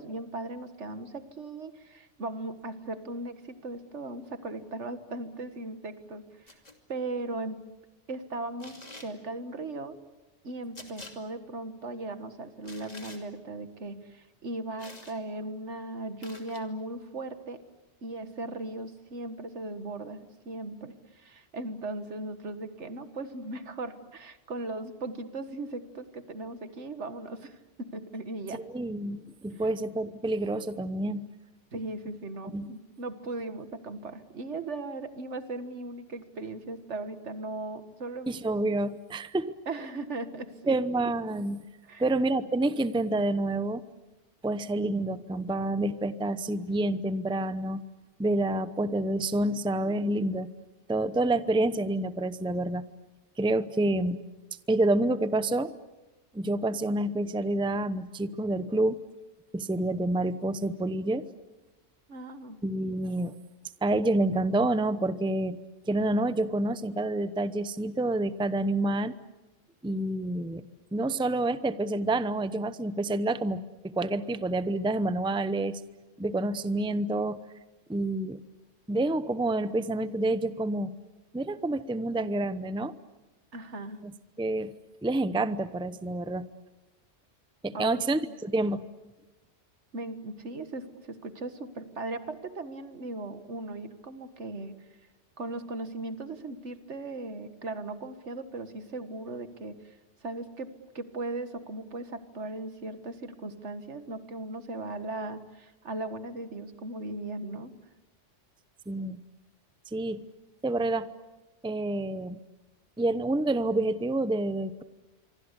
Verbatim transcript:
bien padre, nos quedamos aquí, vamos a hacer todo un éxito de esto, vamos a colectar bastantes insectos. Pero em, estábamos cerca de un río y empezó de pronto a llegarnos al celular una alerta de que iba a caer una lluvia muy fuerte y ese río siempre se desborda, siempre. Entonces nosotros de que no, pues mejor con los poquitos insectos que tenemos aquí, vámonos. Y ya. Sí, y puede ser pe- peligroso también. Sí, sí, sí, no, no pudimos acampar. Y esa era- iba a ser mi única experiencia hasta ahorita, no, solo... Y llovió. Qué Sí, mal. Pero mira, tenés que intentar de nuevo. Pues es lindo acampar, despertar así bien temprano, ver la puesta del sol, ¿sabes? Es linda. Todo, toda la experiencia es linda, parece la verdad. Creo que este domingo que pasó, yo pasé una especialidad a mis chicos del club, que sería de mariposa y polillas. ah, Y a ellos les encantó, ¿no? Porque, quieren o no, ellos conocen cada detallecito de cada animal y no solo esta especialidad, ¿no? Ellos hacen especialidad como de cualquier tipo de habilidades manuales, de conocimiento y dejo como el pensamiento de ellos como, mira cómo este mundo es grande, ¿no? ajá, Así que les encanta, parece la verdad. Es un oh, excelente tiempo. me- sí, se, se escucha súper padre. Aparte también, digo, uno, ir como que con los conocimientos de sentirte, claro, no confiado, pero sí seguro de que sabes qué, qué puedes o cómo puedes actuar en ciertas circunstancias, no que uno se va a la, a la buena de Dios, como dirían, ¿no? Sí. Sí, de verdad. Eh, y en uno de los objetivos del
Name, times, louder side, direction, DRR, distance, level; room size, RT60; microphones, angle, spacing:
voice 1, 0.0-6.5 6.9-7.7 8.1-10.0 10.4-17.6 18.0-28.6 31.7-38.3 39.7-40.7 41.8-42.1 62.1-62.6 83.5-84.0 87.7-88.0 88.3-88.4 89.9-94.8 95.4-100.0 100.2-100.7 101.0-107.7, right 2 dB, 70° right, 10 dB, 1.9 m, -38 dB
sound 1, 6.5-6.8 8.6-9.1 10.7-11.1 12.6-13.2 14.8-15.2 16.2-16.6, left 2 dB, 35° left, 2.8 m, -47 dB
voice 2, 28.5-31.2 32.5-32.7 38.3-39.5 40.7-41.6 42.0-43.8 44.4-47.8 48.2-50.5 50.9-52.8 53.4-54.2 54.7-55.7 56.3-59.0 59.5-61.3 62.6-63.3 63.8-65.6 65.9-69.1 69.8-70.7 70.9-75.8 76.2-77.4 77.9-78.4 78.9-80.9 81.3-82.9 84.0-84.7 85.0-86.5 87.6-88.8 108.9-109.2 109.9-110.2 110.6-111.1 111.6-112.4 113.0-114.8, right 2 dB, 5° right, 13 dB, 0.7 m, -28 dB
26.0 x 24.5 x 8.3 m, 1.1 s
omnidirectional pair, 1.2 m